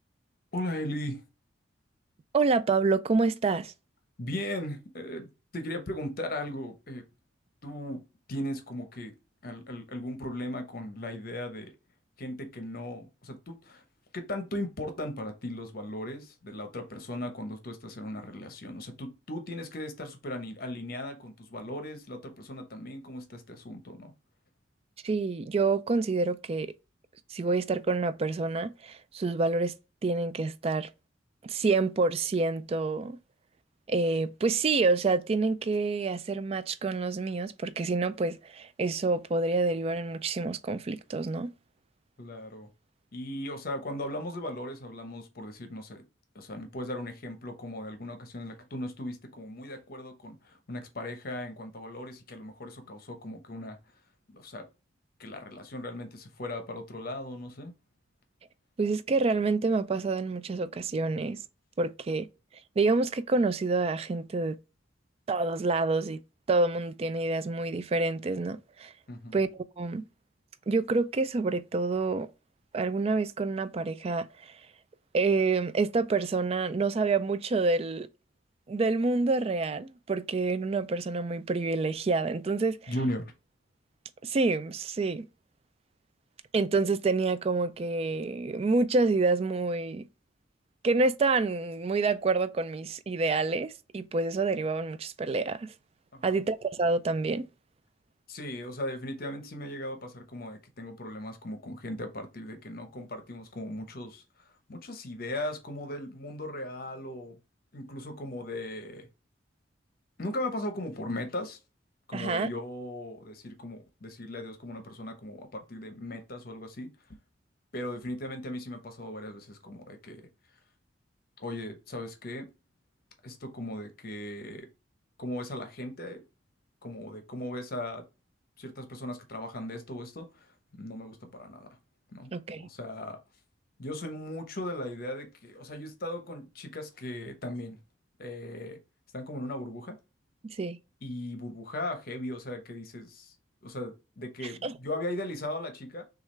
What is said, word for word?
Hola Eli, Hola Pablo, ¿cómo estás? bien, eh, te quería preguntar algo. Eh, ¿tú tienes como que al- al- algún problema con la idea de gente que no, o sea, tú, ¿qué tanto importan para ti los valores de la otra persona cuando tú estás en una relación? O sea, tú, tú tienes que estar súper ani- alineada con tus valores, la otra persona también, ¿cómo está este asunto, no? Sí, yo considero que si voy a estar con una persona, sus valores tienen que estar cien por ciento, eh, pues sí, o sea, tienen que hacer match con los míos, porque si no, pues eso podría derivar en muchísimos conflictos, ¿no? Claro. Y, o sea, cuando hablamos de valores, hablamos por decir, no sé, o sea, ¿me puedes dar un ejemplo como de alguna ocasión en la que tú no estuviste como muy de acuerdo con una expareja en cuanto a valores y que a lo mejor eso causó como que una, o sea, que la relación realmente se fuera para otro lado, no sé? Pues es que realmente me ha pasado en muchas ocasiones, porque digamos que he conocido a gente de todos lados y todo el mundo tiene ideas muy diferentes, ¿no? Ujú. Pero yo creo que sobre todo alguna vez con una pareja, eh, esta persona no sabía mucho del, del mundo real porque era una persona muy privilegiada. Entonces, Junior. sí, sí. Entonces tenía como que muchas ideas muy que no estaban muy de acuerdo con mis ideales y pues eso derivaba en muchas peleas. ¿A ti Ajá. te ha pasado también? Sí, o sea, definitivamente sí me ha llegado a pasar como de que tengo problemas como con gente a partir de que no compartimos como muchos, muchas ideas como del mundo real o incluso como de. Nunca me ha pasado como por metas, como de Ajá. yo decir como, decirle a Dios como una persona como a partir de metas o algo así, pero definitivamente a mí sí me ha pasado varias veces como de que, oye, ¿sabes qué? Esto como de que, cómo ves a la gente, como de cómo ves a ciertas personas que trabajan de esto o esto, no me gusta para nada, ¿no? Ok. O sea, yo soy mucho de la idea de que, o sea, yo he estado con chicas que también eh, están como en una burbuja Sí. y burbuja heavy, o sea, que dices, o sea, de que yo había idealizado a la chica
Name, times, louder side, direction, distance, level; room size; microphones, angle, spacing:
voice 1, 0.5-1.2 4.2-7.0 7.6-8.0 8.3-9.1 9.4-11.7 12.2-13.8 14.1-24.1 42.2-42.7 43.1-46.0 46.3-53.8 54.3-54.7 55.2-57.7 69.1-69.4 82.9-83.3 96.1-96.4 98.3-107.4 107.7-109.1 110.2-111.6 112.1-117.2 117.7-120.2 121.4-122.5 123.2-124.7 125.2-126.2 126.8-128.0 128.6-131.7 132.1-132.3 132.6-133.2 133.8-137.8 138.2-138.8 139.1-140.0 141.0-143.3 143.6-146.0, left 1 dB, 50° left, 0.9 m, -38 dB
voice 2, 2.3-3.7 25.0-26.7 27.3-29.7 30.0-30.9 31.4-33.2 33.9-41.5 58.8-61.4 61.8-62.3 62.8-64.6 65.3-66.2 66.5-68.9 69.3-70.0 70.7-72.3 72.7-74.6 75.1-78.1 78.7-82.9 84.2-85.2 86.5-90.0 90.8-95.7 96.2-97.5 112.1-112.5 132.3-132.7 140.5-140.8 144.6-144.7, right 3 dB, 30° right, 0.3 m, -27 dB
6.3 x 2.4 x 3.2 m
head